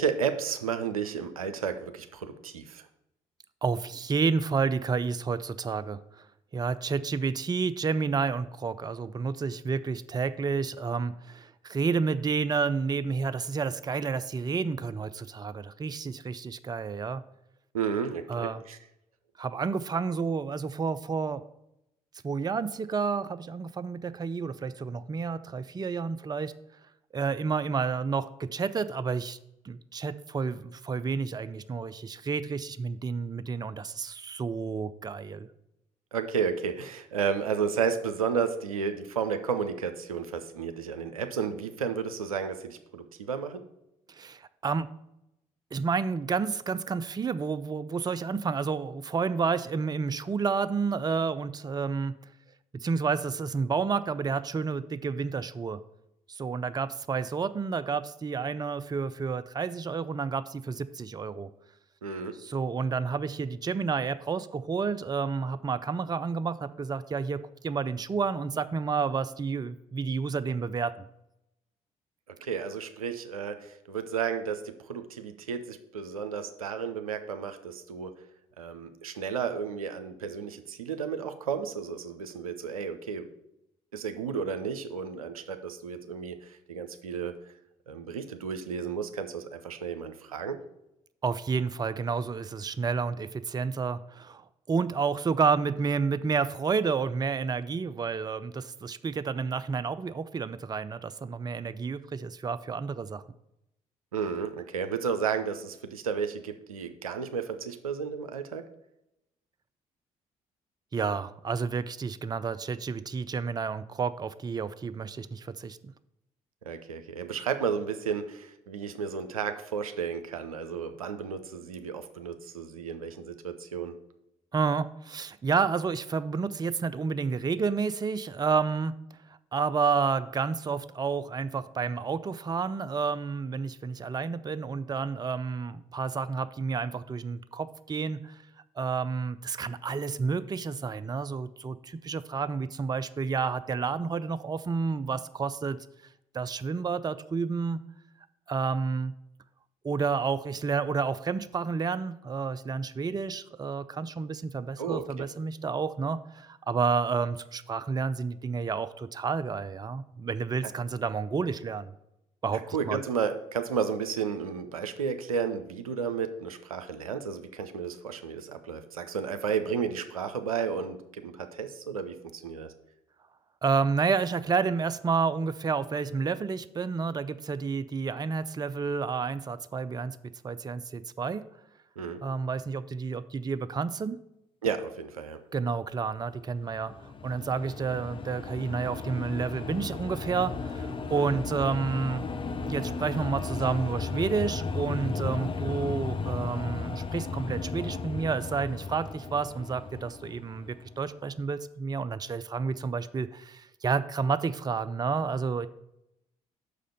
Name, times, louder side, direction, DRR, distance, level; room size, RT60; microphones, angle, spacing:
voice 1, 0.0-2.9 17.7-18.8 36.1-43.6 62.0-62.3 72.4-78.1 78.6-83.3 83.9-87.4 87.9-90.6 104.1-108.6 116.7-124.0 154.8-155.3 162.5-172.7 182.0-182.2 184.6-185.4 191.1-191.3, right 6 dB, 85° right, 8 dB, 0.5 m, -32 dB
voice 2, 3.6-6.3 6.5-17.2 18.3-18.6 19.4-21.4 22.2-26.5 27.1-29.4 29.6-35.5 44.1-44.9 45.7-52.1 52.7-55.8 56.3-61.5 62.4-71.1 91.2-103.2 110.9-115.8 124.5-128.9 129.5-138.4 138.8-145.8 146.3-147.8 148.5-149.1 149.8-161.9 162.4-163.0 173.6-180.2 180.4-181.4 182.2-184.2 185.5-192.3 192.6-205.7, right 5 dB, 25° right, 14 dB, 0.4 m, -30 dB
Plane Drone, 186.5-201.0, left 4 dB, 30° left, 0.7 m, -35 dB
6.4 x 4.9 x 6.9 m, 0.85 s
figure-of-eight pair, 45°, 18 cm